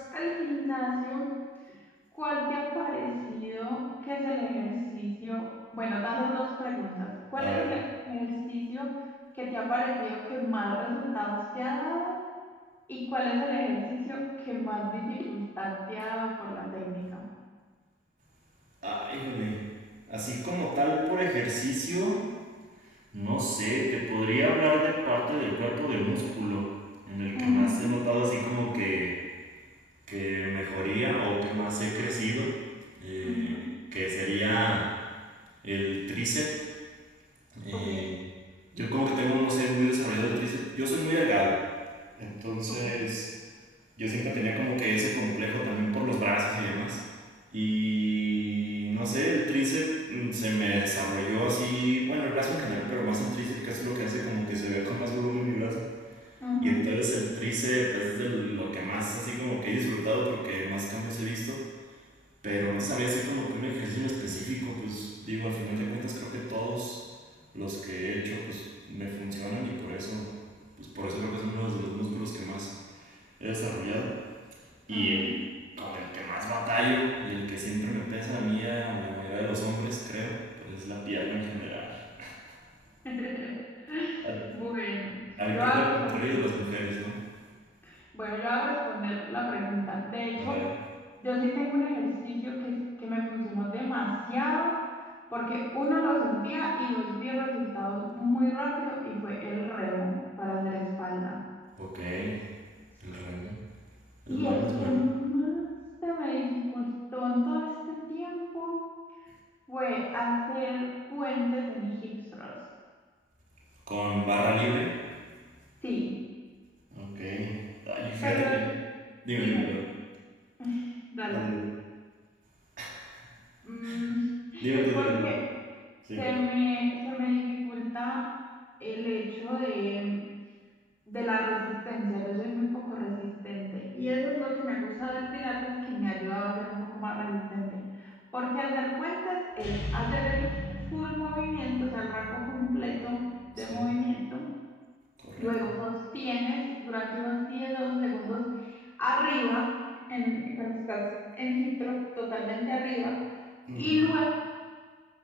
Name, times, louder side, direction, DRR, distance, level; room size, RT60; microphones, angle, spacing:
voice 1, 0.1-1.3 2.1-8.9 9.3-12.2 12.9-17.3 27.3-27.9 33.2-33.7 37.7-38.1 42.7-43.0 56.4-56.9 74.9-75.3 83.0-83.6 83.9-85.2 85.5-86.4 87.8-90.6 91.2-94.8 95.3-101.5 104.3-105.7 106.0-108.8 109.7-112.6 115.8-116.2 118.2-118.6 119.3-119.7 120.6-121.4 123.6-125.5 126.2-128.2 128.8-130.2 131.1-143.2 143.6-144.5 145.4-149.7 150.1-151.1 151.4-153.3 153.7-154.2, left 1 dB, 10° left, -6 dB, 4.3 m, -31 dB
voice 2, 18.8-19.6 20.1-22.3 23.1-26.7 27.1-29.2 30.1-32.6 33.0-33.5 33.9-34.9 35.6-36.7 37.5-38.2 38.7-41.6 42.2-43.3 44.0-47.0 47.5-56.3 56.6-61.6 62.4-67.0 67.5-70.3 70.8-74.2 74.9-75.3 75.8-82.6 84.2-84.4 85.4-87.2 90.4-90.7 101.8-102.4 103.0-103.6 104.3-105.0 113.9-115.0 116.9-118.7 119.2-119.8 121.3-121.6 122.8-123.2 123.8-124.0 124.6-125.3 126.1-126.2 143.6-143.9 145.2-145.7 153.7-154.1, right 1 dB, 45° right, -4 dB, 3.8 m, -30 dB
sound 1, 135.0-135.5 139.5-143.7, left 1 dB, 85° left, 4.7 m, -38 dB
15.0 x 13.5 x 6.2 m, 1.5 s
head